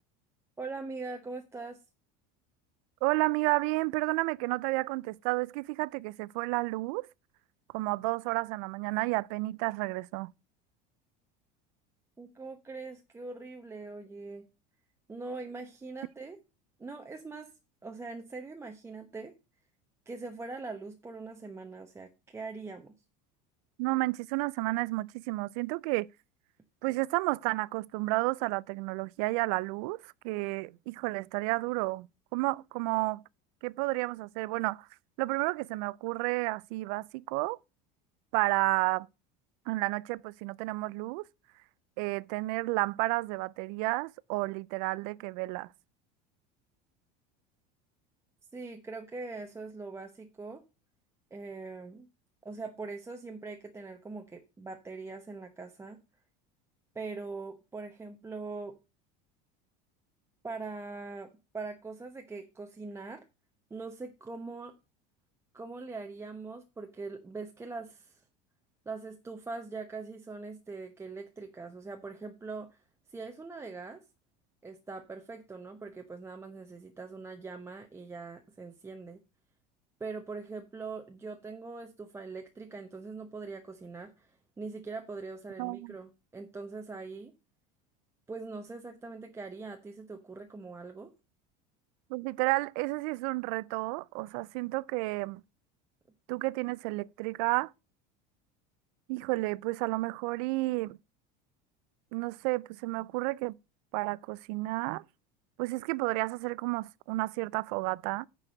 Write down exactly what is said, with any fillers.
Hola amiga, ¿cómo estás? Hola amiga, bien, perdóname que no te había contestado. Es que fíjate que se fue la luz como dos horas en la mañana y apenitas regresó. ¿Cómo crees? Qué horrible, oye. No, imagínate. No, es más, o sea, en serio, imagínate que se fuera la luz por una semana, o sea, ¿qué haríamos? No manches, una semana es muchísimo. Siento que pues ya estamos tan acostumbrados a la tecnología y a la luz que, híjole, estaría duro. ¿Cómo, cómo, qué podríamos hacer? Bueno, lo primero que se me ocurre así básico para en la noche, pues si no tenemos luz, eh, tener lámparas de baterías o literal de que velas. Sí, creo que eso es lo básico. eh, o sea, por eso siempre hay que tener como que baterías en la casa, pero, por ejemplo, para, para cosas de que cocinar, no sé cómo. ¿Cómo le haríamos? Porque ves que las, las estufas ya casi son este, que eléctricas. O sea, por ejemplo, si es una de gas, está perfecto, ¿no? Porque pues nada más necesitas una llama y ya se enciende. Pero por ejemplo, yo tengo estufa eléctrica, entonces no podría cocinar, ni siquiera podría usar el No. micro. Entonces ahí, pues no sé exactamente qué haría. ¿A ti se te ocurre como algo? Pues literal, ese sí es un reto. O sea, siento que tú que tienes eléctrica, híjole, pues a lo mejor y no sé, pues se me ocurre que para cocinar, pues es que podrías hacer como s- una cierta fogata.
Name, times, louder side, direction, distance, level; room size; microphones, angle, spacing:
voice 1, 0.6-1.8 12.2-14.5 15.1-16.4 16.8-17.5 17.8-19.3 20.1-22.9 48.5-50.6 51.3-52.1 52.4-56.0 56.9-58.8 60.4-63.2 63.7-64.7 65.5-68.2 68.8-74.1 74.6-79.2 80.0-87.3 88.3-91.1, right 3 dB, 15° right, 0.9 m, -42 dB
voice 2, 3.0-7.1 7.7-10.3 23.8-26.1 26.8-32.1 32.3-33.2 33.6-34.9 35.2-37.6 38.3-39.1 39.7-41.2 42.0-45.7 85.6-85.9 92.1-95.4 96.3-97.7 99.1-101.0 102.1-103.6 103.9-105.0 105.6-108.3, right 23 dB, 70° right, 0.5 m, -31 dB
9.7 x 4.8 x 6.3 m
supercardioid pair, 135°, 21 cm